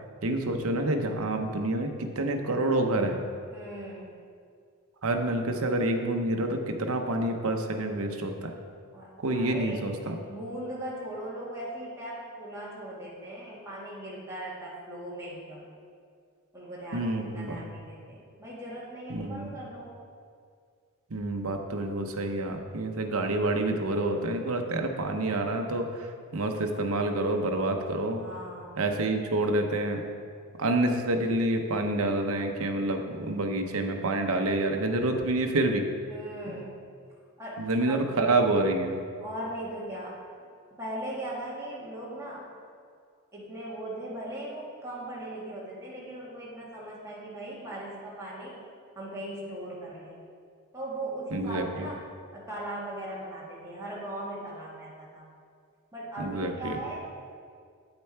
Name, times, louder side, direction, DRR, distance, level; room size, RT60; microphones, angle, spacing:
voice 1, 0.2-3.2 5.0-8.5 9.2-10.2 16.9-17.6 19.1-19.5 21.1-28.2 28.8-30.0 30.6-35.9 37.6-39.0 51.3-51.9 56.2-56.8, right 2 dB, 75° right, 4 dB, 0.8 m, -28 dB
voice 2, 3.5-4.1 8.9-9.9 10.2-15.7 16.5-20.1 28.1-28.8 36.1-36.7 37.4-38.0 39.2-40.2 40.7-42.5 43.3-48.6 48.9-50.2 50.7-52.1 52.3-55.3 55.9-57.1, right 1 dB, 15° right, -7 dB, 1.8 m, -39 dB
9.0 x 6.9 x 4.5 m, 2.2 s
head